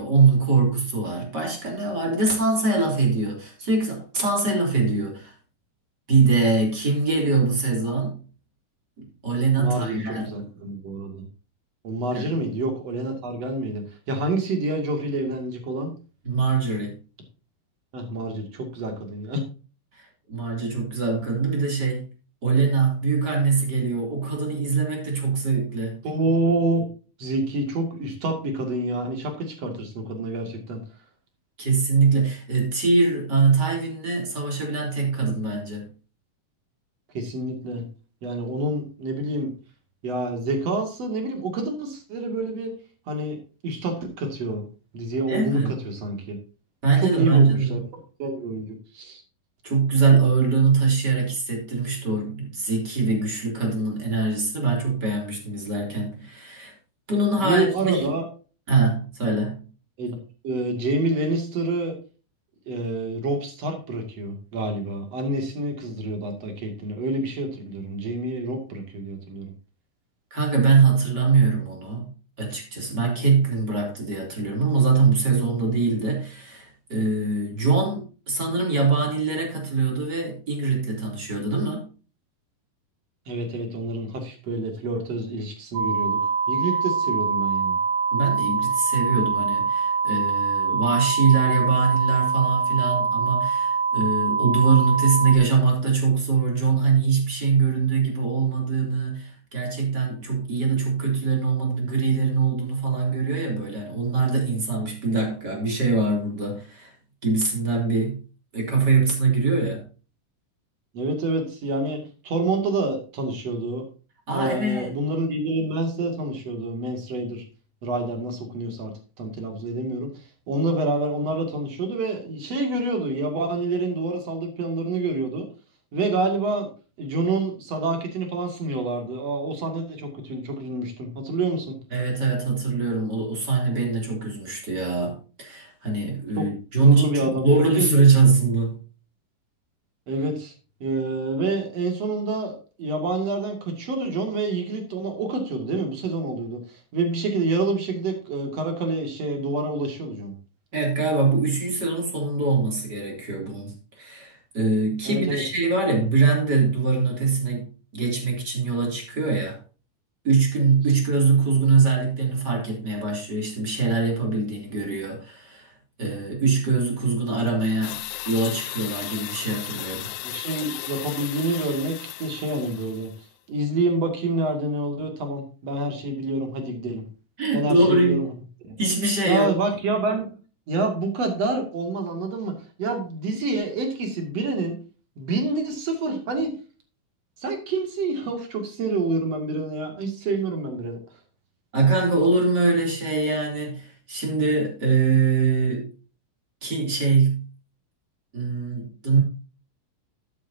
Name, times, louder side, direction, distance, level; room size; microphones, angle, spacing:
voice 1, 0.0-5.3 6.1-8.2 9.0-10.3 12.1-12.3 16.2-17.0 19.9-22.1 22.4-26.0 31.6-35.9 45.3-45.7 46.8-47.8 49.6-56.7 57.1-58.1 58.7-59.6 70.3-72.1 72.4-81.9 88.1-106.9 107.2-108.2 108.5-109.8 114.3-114.9 131.9-138.8 150.7-159.6 160.2-165.7 166.0-170.1 177.4-178.2 178.8-179.5 191.7-195.9 196.6-197.4 198.3-199.2, right 4 dB, 30° right, 3.4 m, -22 dB
voice 2, 9.6-11.3 11.8-15.9 17.9-19.5 26.0-26.9 27.2-30.8 37.1-37.8 38.2-39.5 40.0-42.7 43.1-43.4 43.6-44.7 44.9-45.6 45.8-46.4 47.0-47.8 48.2-49.2 57.4-58.3 60.0-60.2 60.4-62.0 62.7-69.5 83.3-86.2 86.5-87.8 110.9-113.8 114.3-117.4 117.8-118.9 119.2-125.5 125.9-126.7 127.0-131.8 136.4-136.5 136.8-137.9 140.1-140.5 140.8-150.3 155.0-155.4 170.2-173.1 173.5-177.0 177.5-178.3 178.7-178.8 179.2-180.3 180.7-184.8 185.2-186.5 187.4-191.0, right 2 dB, 50° right, 3.3 m, -27 dB
sound 1, 85.8-95.4, right 5 dB, 85° right, 2.9 m, -24 dB
sound 2, 167.8-173.2, left 15 dB, 85° left, 1.7 m, -35 dB
12.5 x 9.5 x 2.8 m
omnidirectional pair, 4.0 m